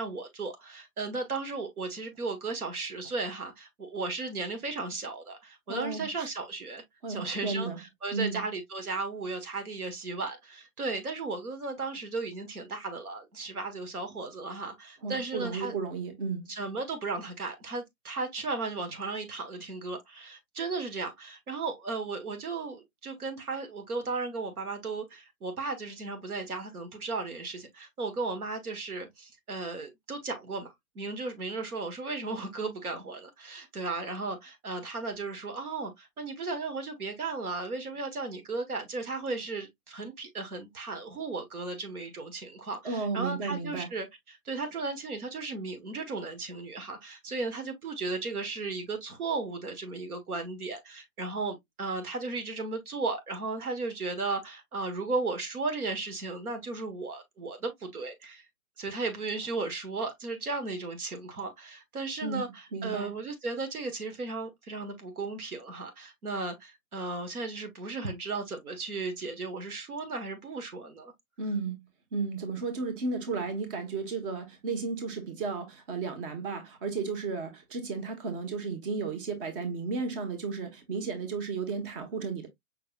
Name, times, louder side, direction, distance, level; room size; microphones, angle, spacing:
voice 1, 0.0-6.8 7.1-15.7 16.5-58.5 58.8-71.1, right 3 dB, 90° right, 1.4 m, -35 dB
voice 2, 5.7-6.3 7.0-7.8 8.1-8.5 15.0-16.5 42.8-43.9 62.2-63.1 71.4-71.8 72.1-82.5, right 4 dB, 40° right, 1.4 m, -33 dB
5.6 x 3.2 x 2.4 m
hypercardioid pair, 140°, 43 cm